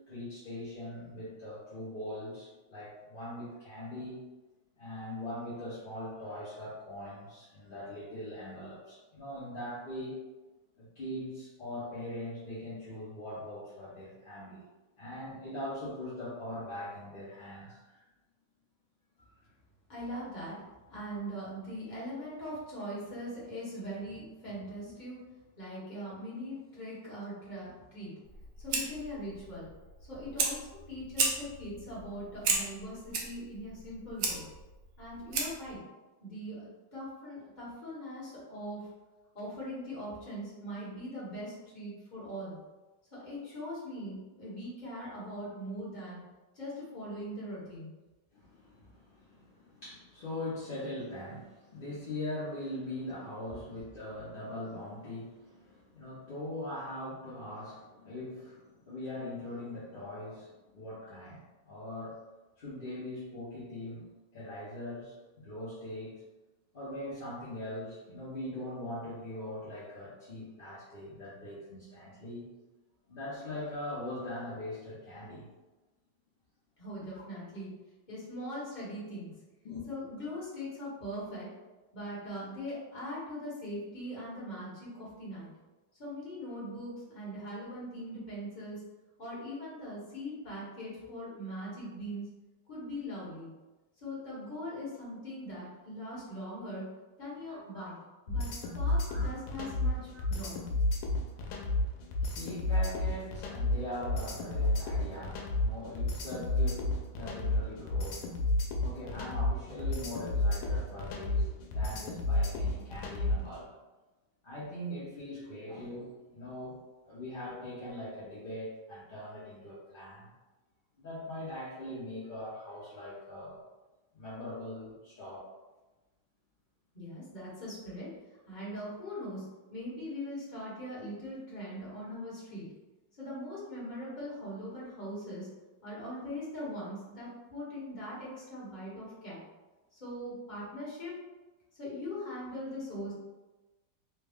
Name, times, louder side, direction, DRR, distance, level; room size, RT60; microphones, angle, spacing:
voice 1, 0.1-4.2 4.8-10.2 10.8-14.6 15.0-18.0 19.2-19.3 48.3-62.2 62.6-66.2 66.7-72.5 73.1-75.5 77.1-77.2 79.6-79.8 97.5-97.9 98.6-98.7 99.1-99.2 100.1-100.2 101.0-108.4 108.8-113.7 114.4-116.8 117.0-120.3 121.0-123.6 124.1-125.4, left 1 dB, 45° left, -10 dB, 0.7 m, -41 dB
voice 2, 19.9-20.6 20.9-25.2 25.6-28.1 28.6-29.7 30.0-34.5 35.0-35.8 36.2-38.9 39.3-42.6 43.1-46.2 46.5-47.9 76.8-77.7 78.1-79.3 79.9-81.5 81.9-85.5 86.0-88.8 89.2-92.3 92.7-93.5 94.0-96.8 97.2-98.0 98.3-98.5 98.7-100.6 126.9-128.1 128.5-132.7 133.2-135.5 135.8-139.4 139.9-141.2 141.8-143.1, equal, 30° left, -8 dB, 1.2 m, -41 dB
Fire, 28.2-35.7, right 4 dB, 70° right, 1.0 m, -35 dB
sound 1, 98.3-113.5, left 2 dB, 90° left, 1.3 m, -30 dB
3.5 x 2.2 x 3.5 m, 1.1 s
omnidirectional pair, 2.0 m